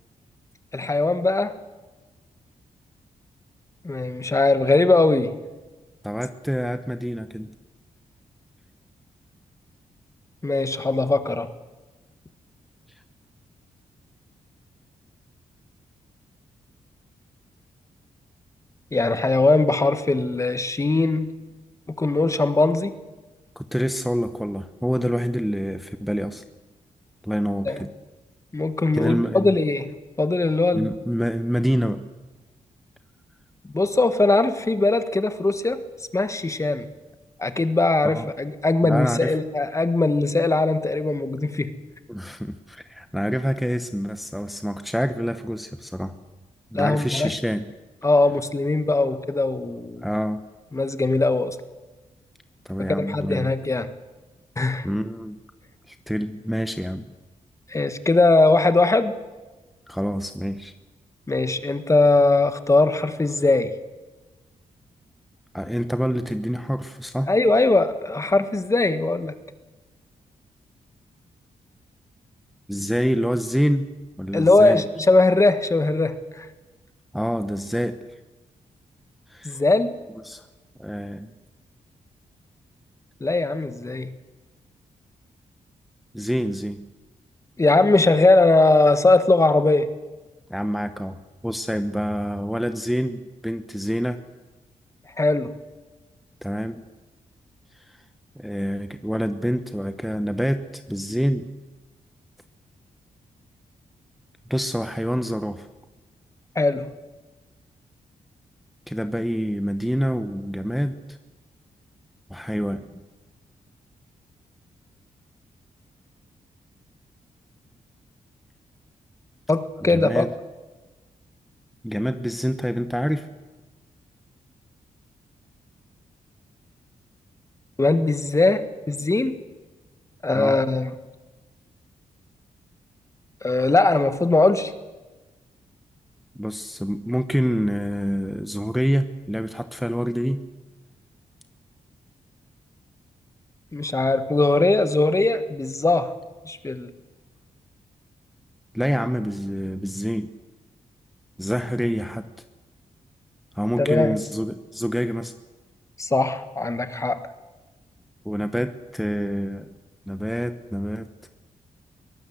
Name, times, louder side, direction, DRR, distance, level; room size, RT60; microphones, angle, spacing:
voice 1, 0.7-1.6 3.8-5.3 10.4-11.5 18.9-21.3 21.9-22.9 27.6-27.8 28.5-29.9 30.2-30.9 33.7-35.8 36.1-36.9 37.4-41.7 46.7-47.3 48.0-50.1 50.7-51.6 52.8-53.9 54.6-54.9 57.7-59.2 61.3-63.7 67.3-69.3 74.3-76.5 79.4-80.0 83.2-84.1 87.6-89.9 95.2-95.5 106.5-106.9 119.5-120.3 127.8-129.3 130.2-130.9 133.4-134.7 143.7-146.1 146.4-146.9 153.8-154.2 156.0-157.3, left 2 dB, 25° left, 11 dB, 1.6 m, -20 dB
voice 2, 6.0-7.5 23.6-26.4 27.2-27.9 28.9-29.5 30.7-32.0 38.0-38.3 38.8-39.3 42.1-46.2 46.7-47.7 50.0-50.4 52.6-53.5 54.8-55.4 55.9-57.1 59.9-60.7 65.5-67.3 72.7-73.9 74.2-74.8 77.1-78.0 79.3-79.6 80.2-80.5 80.8-81.3 86.1-86.9 90.5-91.2 91.4-94.2 96.4-96.8 97.7-98.0 98.4-101.4 104.5-105.7 108.9-111.0 112.3-113.0 119.9-120.3 121.8-123.3 130.3-130.6 136.3-140.4 148.7-150.3 151.4-152.2 153.5-155.3 158.2-159.7 160.1-161.1, equal, ahead, 9 dB, 1.0 m, -26 dB
23.0 x 18.5 x 8.0 m, 1.2 s
cardioid pair, 95°, 13 cm